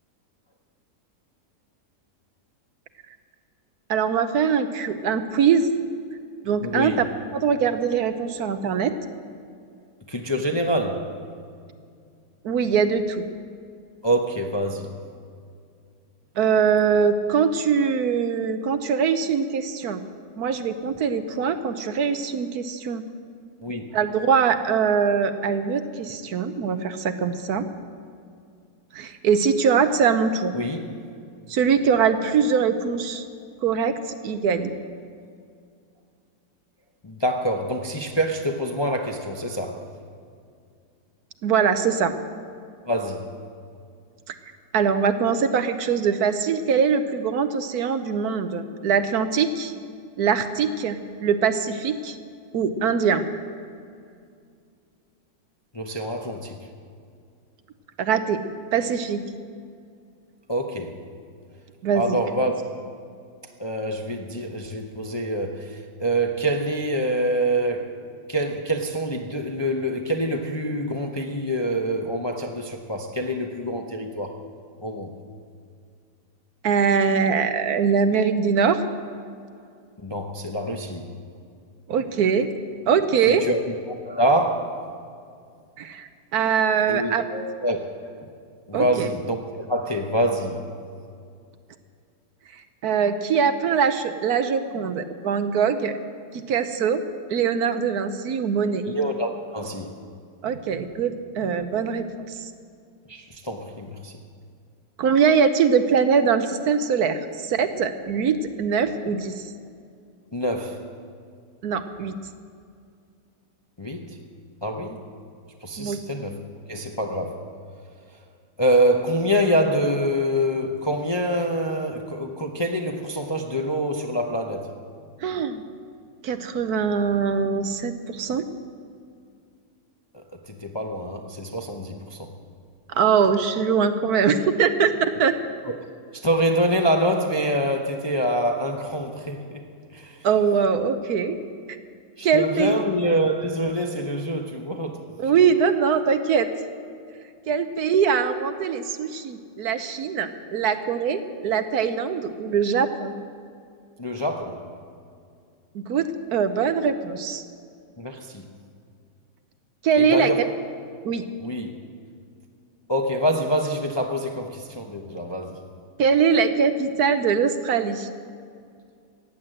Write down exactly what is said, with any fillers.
Alors, on va faire un, cu- un quiz. Donc, un, tu n'as pas Oui. le droit de regarder les réponses sur Internet. Culture générale. Oui, il y a de tout. Ok, vas-y. Euh, quand tu, quand tu réussis une question, moi, je vais compter les points. Quand tu réussis une question, tu as le Oui. droit euh, à une autre question. On va faire ça comme ça. Et si tu rates, c'est à mon tour. Oui. Celui qui aura le plus de réponses correctes, il gagne. D'accord. Donc, si je perds, je te pose moi la question, c'est ça. Voilà, c'est ça. Vas-y. Alors, on va commencer par quelque chose de facile. Quel est le plus grand océan du monde? L'Atlantique, l'Arctique, le Pacifique ou Indien? L'océan Atlantique. Raté. Pacifique. Ok. Vas-y. Alors, vas-y. Euh, je vais te dire, je vais te poser. Euh, euh, quel est, euh, quel- quels sont les deux, le, le- quel est le plus grand pays euh, en matière de surface? Quel est le plus grand territoire au monde? Euh, L'Amérique du Nord. Non, c'est la Russie. Ok. Ok. Ensuite, tu as le Canada Euh, et ah, euh, ok. vas-y, donc c'est raté, vas-y. Euh, qui a peint la, Ch- la Joconde? Van Gogh, Picasso, Léonard de Vinci ou Monet? Léonard de Vinci. Ok, good. Euh, bonne réponse. Je je t'en prie, merci. Combien y a-t-il de planètes dans le système solaire? Sept, huit, neuf ou dix? Neuf. Non, huit. Huit. Ah oui? Je pensais que Oui. c'était neuf. Ok, c'est pas grave. Euh, combien il y a de... Combien... co- co- Quel est le pourcentage de l'eau sur la planète? quatre-vingt-sept pour cent. Euh, T'étais pas loin, hein, c'est soixante-dix pour cent. Oh, je suis loin quand même. Je t'aurais donné la note, mais euh, t'étais à un cran près. Oh, wow, ok. Je Quel veux pays... bien, mais euh, désolé, c'est le jeu, tu vois. Oui, non, non, t'inquiète. Quel pays a inventé les sushis? La Chine, la Corée, la Thaïlande ou le Japon? Le Japon. Good, euh, bonne réponse. Merci. Quelle Et est la cap... d'ailleurs, Oui. oui. Ok, vas-y, vas-y, je vais te la poser comme question déjà, vas-y. Quelle est la capitale de l'Australie?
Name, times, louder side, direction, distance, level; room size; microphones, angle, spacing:
voice 1, 3.9-5.7 6.4-7.1 7.3-8.9 12.4-13.2 16.4-20.0 20.4-23.0 23.9-27.6 28.9-30.5 31.5-33.2 33.6-34.0 34.2-34.7 41.4-42.1 44.7-49.7 50.2-52.2 52.5-53.2 58.0-58.4 58.7-59.2 61.8-62.2 76.6-78.8 81.9-82.5 82.9-83.4 85.8-87.3 88.7-89.1 92.8-96.0 96.3-97.0 97.3-98.8 100.4-102.1 105.0-109.4 111.6-112.1 115.8-116.0 125.2-125.6 126.2-128.5 132.9-134.9 135.2-135.4 140.2-141.4 142.2-142.7 145.2-146.5 147.5-153.1 155.7-157.4 159.8-160.3 161.0-161.2 166.0-168.1, right 6 dB, 70° right, 1.2 m, -22 dB
voice 2, 6.6-7.0 10.1-11.1 14.0-14.9 23.6-23.8 30.5-30.9 37.0-39.9 42.9-43.3 55.7-56.6 60.5-61.0 61.9-62.5 63.6-68.0 68.3-74.4 74.8-75.1 80.0-81.1 83.3-83.8 84.0-84.8 86.9-87.8 88.7-90.7 98.9-100.0 103.1-104.1 110.3-110.8 113.8-114.2 114.6-115.1 115.6-116.4 116.7-117.5 118.6-124.7 130.1-132.3 135.7-135.8 136.1-140.3 142.2-145.4 154.0-154.7 158.0-158.4 160.0-160.5 161.4-161.7 162.9-165.6, equal, 25° left, 0.6 m, -26 dB
15.5 x 9.6 x 7.6 m
omnidirectional pair, 1.8 m